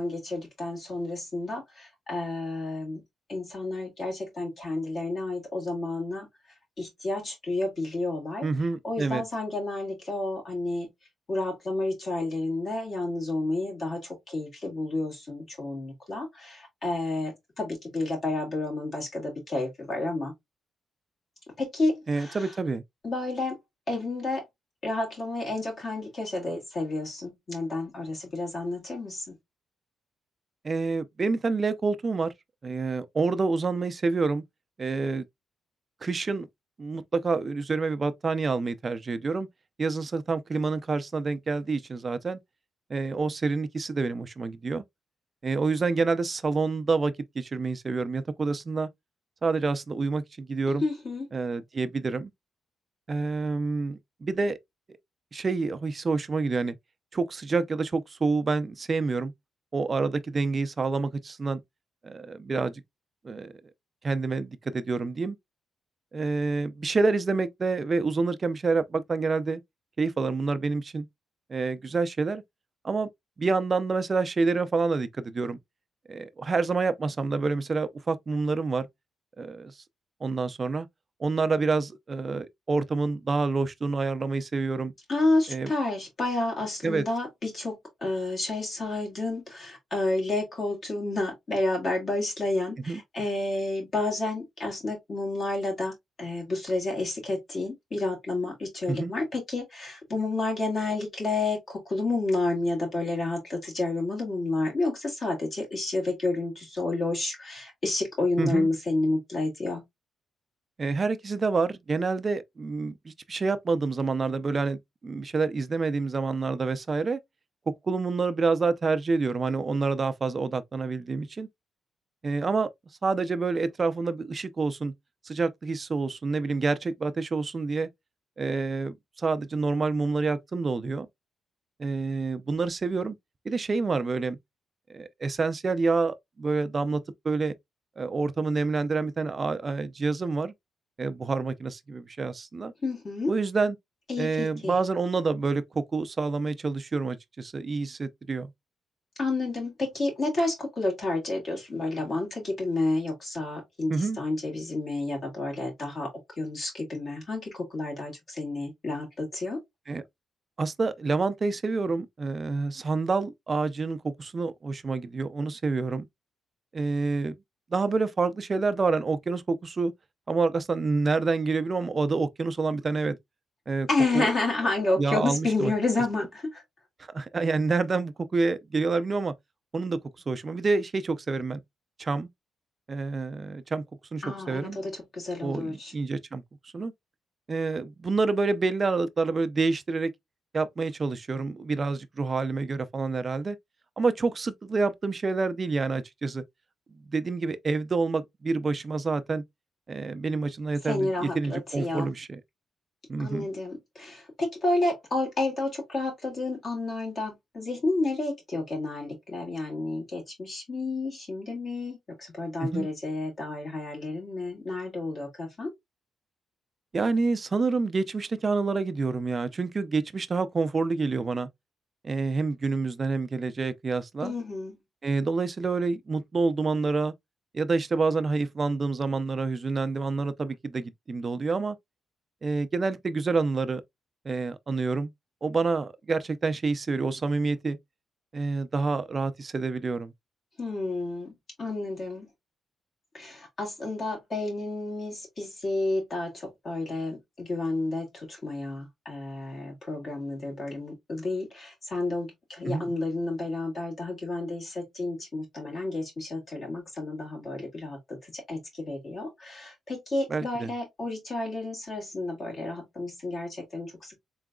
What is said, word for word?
geçirdikten sonrasında, emm, insanlar gerçekten kendilerine ait o zamana ihtiyaç duyabiliyorlar. Hı hı, O yüzden evet. sen genellikle o, hani, bu rahatlama ritüellerinde yalnız olmayı daha çok keyifli buluyorsun çoğunlukla. Eee, tabii ki biriyle beraber olmanın başka da bir keyfi var ama. Peki, Eee, tabii, tabii. böyle, evinde rahatlamayı en çok hangi köşede seviyorsun? Neden? Orası biraz anlatır mısın? Eee, benim bir tane L koltuğum var. Eee, orada uzanmayı seviyorum. Eee, kışın mutlaka üzerime bir battaniye almayı tercih ediyorum. Yazınsa tam klimanın karşısına denk geldiği için zaten, eee, o serinlik hissi de benim hoşuma gidiyor. Eee, o yüzden genelde salonda vakit geçirmeyi seviyorum. Yatak odasına sadece aslında uyumak için Hı gidiyorum, hı. eee, diyebilirim. Emm, bir de, e şey hissi hoşuma gidiyor, hani, çok sıcak ya da çok soğuğu ben sevmiyorum. O aradaki dengeyi sağlamak açısından, eee, birazcık, eee, kendime dikkat ediyorum diyeyim. Eee, bir şeyler izlemekte ve uzanırken bir şeyler yapmaktan genelde keyif alırım. Bunlar benim için, eee, güzel şeyler ama bir yandan da mesela şeylerime falan da dikkat ediyorum. Eee, her zaman yapmasam da böyle mesela ufak mumlarım var. Eee, s ondan sonra onlarla biraz, eee, ortamın daha loşluğunu ayarlamayı seviyorum. A, Eee süper! Bayağı Evet. aslında birçok, eee, şey saydın. Eee, L koltuğunla beraber başlayan, Hı hı. eee, bazen aslında mumlarla da, eee, bu sürece eşlik ettiğin bir rahatlama Hı ritüelin hı. var. Peki, bu mumlar genellikle kokulu mumlar mı ya da böyle rahatlatıcı aromalı mumlar mı yoksa sadece ışığı ve görüntüsü, o loş ışık Hı oyunları hı. mı seni mutlu ediyor? Eee, her ikisi de var. Genelde, ımm, hiçbir şey yapmadığım zamanlarda, böyle, hani, ımm, bir şeyler izlemediğim zamanlarda vesaire kokulu mumları biraz daha tercih ediyorum. Hani, onlara daha fazla odaklanabildiğim için. Eee, ama sadece, böyle, etrafımda bir ışık olsun, sıcaklık hissi olsun, ne bileyim, gerçek bir ateş olsun diye, eee, sadece normal mumları yaktığım da oluyor. Eee, bunları seviyorum. Bir de şeyim var, böyle, eee, esansiyel yağ, böyle, damlatıp, böyle, eee, ortamı nemlendiren bir tane a eee, cihazım var. Eee, buhar makinesi gibi bir şey aslında. Hı O hı. yüzden, İyi eee, fikir. bazen onunla da, böyle, koku sağlamaya çalışıyorum açıkçası. İyi hissettiriyor. Anladım. Peki, ne tarz kokuları tercih ediyorsun? Böyle lavanta gibi mi yoksa Hı hı. Hindistan cevizi mi ya da böyle daha okyanus gibi mi? Hangi kokular daha çok seni rahatlatıyor? Eee, aslında lavantayı seviyorum. Eee, sandal ağacının kokusunu hoşuma gidiyor, onu seviyorum. Eee, daha böyle farklı şeyler de var. Hani, okyanus kokusu tam olarak aslında nereden geliyor bilmiyorum ama adı okyanus olan bir tane evet, eee, koku Hangi yağı okyanus almıştım bilmiyoruz açıkçası. ama. Yani, nereden bu kokuya geliyorlar bilmiyorum ama onun da kokusu hoşuma Bir de şeyi çok severim ben, çam. Eee, çam kokusunu çok A, evet, severim. o da çok güzel O olur. ince çam kokusunu. Eee, bunları böyle belli aralıklarla böyle değiştirerek yapmaya çalışıyorum. Birazcık ruh hâlime göre falan herhâlde. Ama çok sıklıkla yaptığım şeyler değil yani açıkçası. Dediğim gibi evde olmak bir başıma zaten, eee, benim açımdan Seni yeterli yeterince konforlu rahatlatıyor. bir şey. Hı hı. Anladım. Peki, böyle, o evde o çok rahatladığın anlarda zihnin nereye gidiyor genellikle? Yani geçmiş mi, şimdi mi yoksa böyle Hı daha hı. geleceğe dair hayallerin mi? Nerede oluyor kafan? Yani, sanırım geçmişteki anılara gidiyorum ya. Çünkü geçmiş daha konforlu geliyor bana. Eee, hem günümüzden hem geleceğe I kıyasla. hı. Eee, dolayısıyla öyle mutlu olduğum anlara ya da, işte, bazen hayıflandığım zamanlara, hüzünlendiğim anlara tabii ki de gittiğim de oluyor ama, eee, genellikle güzel anıları, eee, anıyorum. O bana gerçekten şey hissi veriyor, o samimiyeti, eee, daha rahat hissedebiliyorum. Hımm, anladım. Aslında beynimiz bizi daha çok, böyle, güvende tutmaya, eee, programlıdır, böyle, mutlu değil. Sen de o Hı hı. anılarınla beraber daha güvende hissettiğin için muhtemelen geçmişi hatırlamak sana daha, böyle, bir rahatlatıcı etki veriyor. Peki, Belki de. böyle, o ritüellerin sırasında, böyle, rahatlamışsın gerçekten çok sık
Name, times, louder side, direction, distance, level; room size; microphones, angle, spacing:
voice 1, 0.0-3.0 3.3-6.3 6.8-8.5 8.8-10.9 11.3-20.3 21.6-22.5 23.0-23.6 23.9-24.4 24.8-29.3 50.8-51.3 85.1-109.8 142.8-143.3 144.1-144.8 149.2-156.1 156.4-159.6 173.9-176.6 184.2-185.9 200.8-202.1 203.2-215.7 224.2-224.8 240.6-241.3 241.6-242.3 243.1-264.2, left 2 dB, 45° left, 1.8 m, -30 dB
voice 2, 8.4-9.2 22.1-22.8 30.6-32.3 32.6-34.4 34.8-35.2 36.0-36.5 36.8-39.5 39.8-42.4 42.9-44.8 45.4-48.9 49.4-50.8 51.3-52.3 53.1-54.6 55.3-56.7 57.1-59.3 59.7-61.6 62.0-62.8 63.2-63.5 64.0-65.4 66.1-69.6 70.0-71.1 71.5-72.4 72.8-73.1 73.4-75.6 76.1-78.9 79.4-79.7 80.2-80.9 81.2-84.9 85.5-85.7 86.8-87.0 92.9-93.0 98.9-99.1 108.4-108.7 110.8-117.2 117.9-121.5 122.2-122.7 123.0-124.9 125.2-127.9 128.4-131.1 131.8-133.2 133.4-134.4 134.9-137.5 138.0-140.5 141.0-142.7 143.3-143.8 144.2-148.5 153.9-154.2 159.9-160.0 160.6-166.1 166.7-167.3 167.7-169.9 170.3-173.2 173.7-173.9 174.1-174.3 175.0-175.7 177.1-179.3 179.7-180.0 180.3-181.6 182.0-182.3 182.9-183.8 184.1-184.8 185.4-186.4 186.7-186.9 187.5-190.1 190.5-193.6 194.0-196.4 197.1-199.4 199.9-202.4 203.1-203.5 212.6-212.9 216.9-221.5 222.0-224.3 225.0-227.1 227.5-231.8 232.4-233.8 234.2-235.1 235.4-237.8 238.3-240.1 252.7-252.9 260.3-260.7, right 4 dB, 35° right, 0.5 m, -28 dB
3.9 x 3.6 x 2.3 m
cardioid pair, 120°, 0 cm